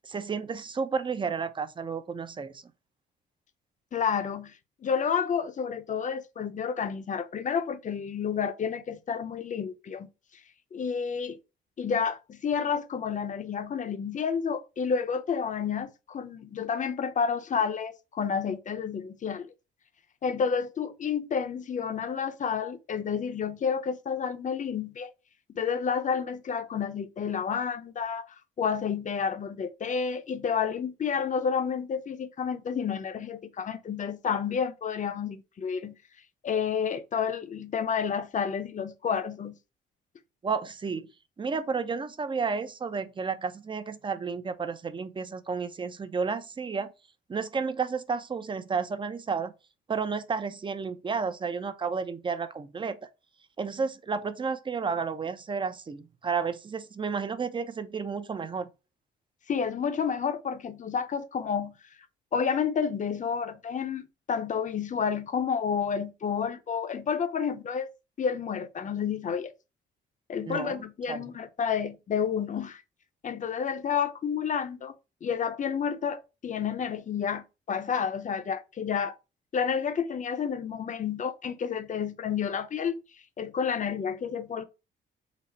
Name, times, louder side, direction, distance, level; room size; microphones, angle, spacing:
voice 1, 0.0-2.6 40.4-41.1 41.4-46.9 47.3-49.5 49.9-53.0 53.6-58.7 70.5-70.8 71.1-71.2, right 5 dB, 25° right, 0.5 m, -32 dB
voice 2, 3.9-4.5 4.8-10.1 10.7-11.4 11.8-19.5 20.2-25.1 25.5-28.3 28.6-35.9 36.4-39.6 59.5-61.7 62.3-67.9 68.2-69.5 70.3-72.8 73.2-74.9 75.2-79.1 79.5-83.0 83.4-84.6, left 7 dB, 40° left, 0.6 m, -30 dB
3.9 x 2.0 x 4.3 m
cardioid pair, 90°, 20 cm